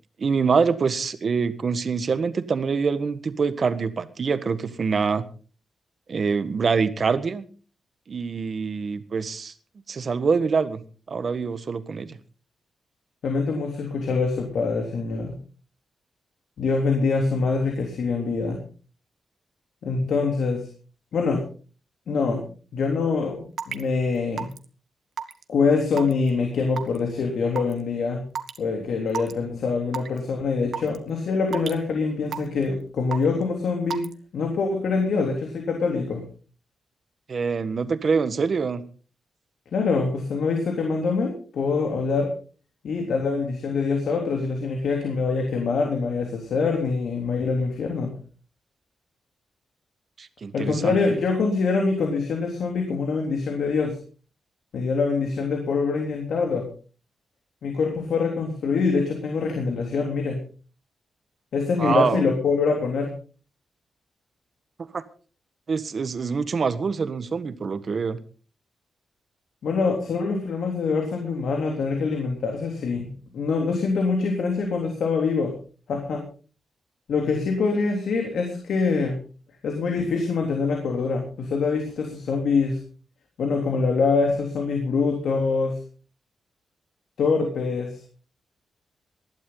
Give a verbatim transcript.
Y mi madre, pues, eh, coincidencialmente también le dio algún tipo de cardiopatía, creo que fue una eh, bradicardia, y pues se salvó de milagro. Ahora vivo solo con ella. Lamento mucho escuchar de su padre, señor. Dios bendiga a su madre que sigue en vida. Entonces, bueno, no, yo no me cuezo ni me quemo por decir Dios lo bendiga, puede que lo haya pensado alguna persona y de hecho, no sé si es la primera vez que alguien piensa que como yo como zombie no puedo creer en Dios, de hecho soy católico. Eh, no te creo, en serio. Claro, usted me ha visto quemándome, puedo hablar y dar la bendición de Dios a otros y no significa que me vaya a quemar, ni me vaya a deshacer, ni me vaya a ir al infierno. Qué Al contrario, interesante. yo considero mi condición de zombie como una bendición de Dios. Me dio la bendición de poder haber intentado. Mi cuerpo fue reconstruido y de hecho tengo regeneración, mire. Este es mi brazo y lo Wow. puedo volver a poner. Es, es, es mucho más cool ser un zombie, por lo que veo. Bueno, solo los problemas de deber sangre humana, tener que alimentarse, sí. No, no siento mucha diferencia cuando estaba vivo. Jaja. Lo que sí podría decir es que es muy difícil mantener la cordura. Usted ha visto esos zombies, bueno, como le hablaba, esos zombies brutos, torpes.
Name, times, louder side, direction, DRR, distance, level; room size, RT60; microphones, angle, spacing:
voice 1, 0.2-5.2 6.1-7.4 8.1-9.5 9.9-10.8 11.1-12.2 37.3-38.8 50.2-51.0 61.8-62.2 64.9-65.0 65.7-68.2, right 5 dB, 50° right, 12 dB, 1.4 m, -25 dB
voice 2, 13.2-15.4 16.6-18.6 19.8-20.7 21.1-21.4 22.1-22.4 22.7-23.4 23.7-24.5 25.5-28.3 28.6-34.0 34.3-36.2 39.7-42.3 42.8-48.1 50.5-54.0 54.7-56.7 57.6-60.4 61.5-63.1 69.6-75.5 75.9-76.2 77.1-79.2 79.6-82.8 83.4-85.8 87.2-88.0, left 4 dB, 75° left, 2 dB, 3.4 m, -24 dB
Raindrop / Water tap faucet / Drip, 23.6-23.8 24.4-24.7 25.2-25.4 26.0-26.3 26.8-27.0 27.6-27.7 28.4-28.6 29.1-29.3 29.9-30.2 30.7-31.0 31.5-31.8 32.3-32.6 33.1-33.4 33.9-34.1, right 6 dB, 65° right, 1.5 m, -30 dB
19.5 x 12.0 x 4.0 m, 0.38 s
wide cardioid pair, 115°, 0 cm